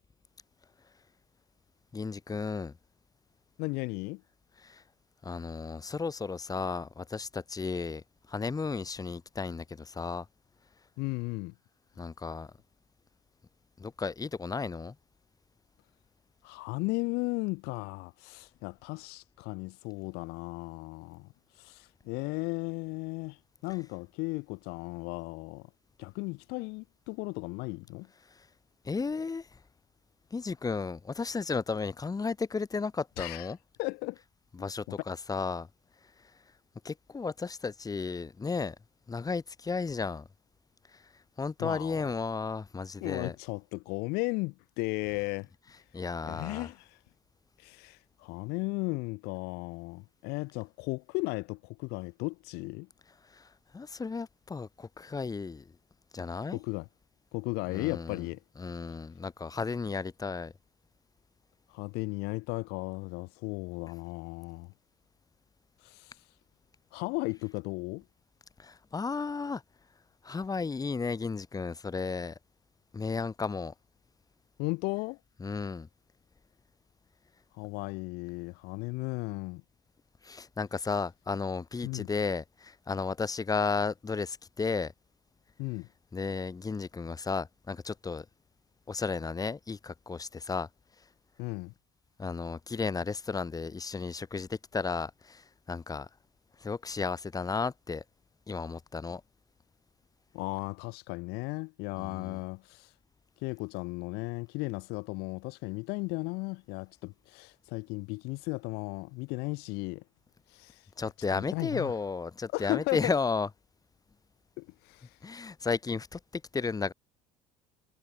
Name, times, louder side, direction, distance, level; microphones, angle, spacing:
voice 1, 1.9-2.7 4.6-4.8 5.2-8.0 8.3-10.2 12.0-12.5 13.8-14.9 28.8-29.5 30.3-33.6 34.6-35.7 36.8-38.7 39.1-40.3 41.4-43.3 45.9-46.7 53.3-53.4 53.7-55.6 56.1-56.6 57.7-58.2 58.6-60.5 68.6-69.6 70.2-72.4 72.9-73.7 75.4-75.9 80.2-84.9 86.1-88.2 88.9-90.7 92.2-95.4 95.7-96.1 96.6-98.0 98.5-99.2 102.0-102.4 111.0-113.5 115.2-116.2 116.5-116.9, left 4 dB, 20° left, 1.5 m, -33 dB
voice 2, 3.6-4.2 11.0-11.5 16.4-21.3 21.5-23.4 23.6-25.7 26.0-28.1 33.2-33.5 33.8-34.2 34.9-35.0 41.6-42.1 43.0-45.5 46.2-47.0 47.6-52.9 56.5-56.9 57.3-58.4 61.7-64.7 65.8-66.2 66.9-68.0 74.6-75.2 77.5-79.6 81.8-82.1 85.6-85.9 91.4-91.7 100.3-102.9 103.4-110.0 110.5-110.9 111.3-111.9 112.5-113.1 114.6-115.2, left 26 dB, 55° left, 0.9 m, -35 dB
figure-of-eight pair, 65°, 20 cm